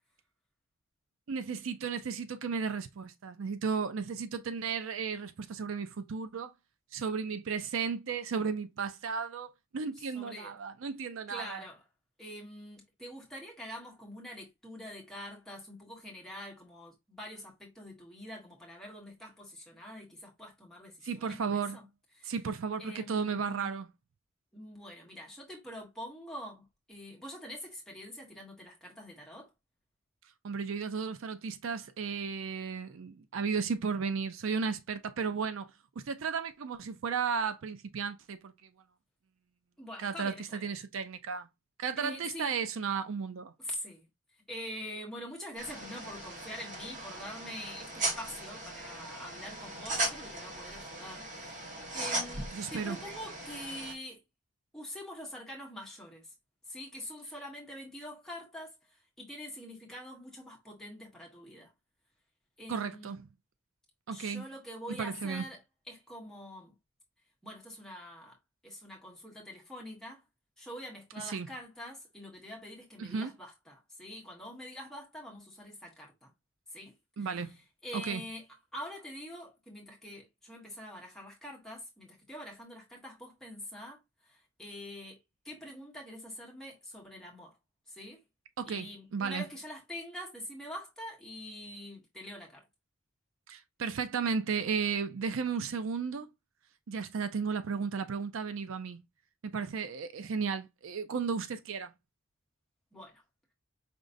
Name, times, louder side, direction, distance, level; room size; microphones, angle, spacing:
voice 1, 1.3-6.5 6.9-11.6 21.0-21.8 22.2-23.9 30.4-38.5 40.0-41.5 41.8-43.5 52.5-53.0 62.7-63.3 64.1-64.5 65.0-65.5 71.2-71.5 73.0-73.3 77.2-77.5 77.9-78.2 88.6-89.5 93.5-96.3 96.9-99.0 99.4-101.9, right 5 dB, 65° right, 0.4 m, -34 dB
voice 2, 10.0-10.5 11.3-11.8 12.2-21.8 22.2-22.3 22.8-23.7 24.5-29.5 39.8-40.7 42.0-42.6 43.6-44.1 44.5-51.6 51.9-54.2 54.7-56.3 56.7-61.7 62.6-63.2 64.1-65.6 65.9-66.7 67.4-68.4 68.6-70.2 70.6-76.3 76.7-77.5 77.8-78.4 78.7-85.2 85.4-87.6 87.9-88.2 88.6-92.6 102.9-103.2, equal, ahead, 1.2 m, -45 dB
sound 1, 45.6-53.9, right 1 dB, 35° right, 1.3 m, -38 dB
5.1 x 3.1 x 2.6 m
head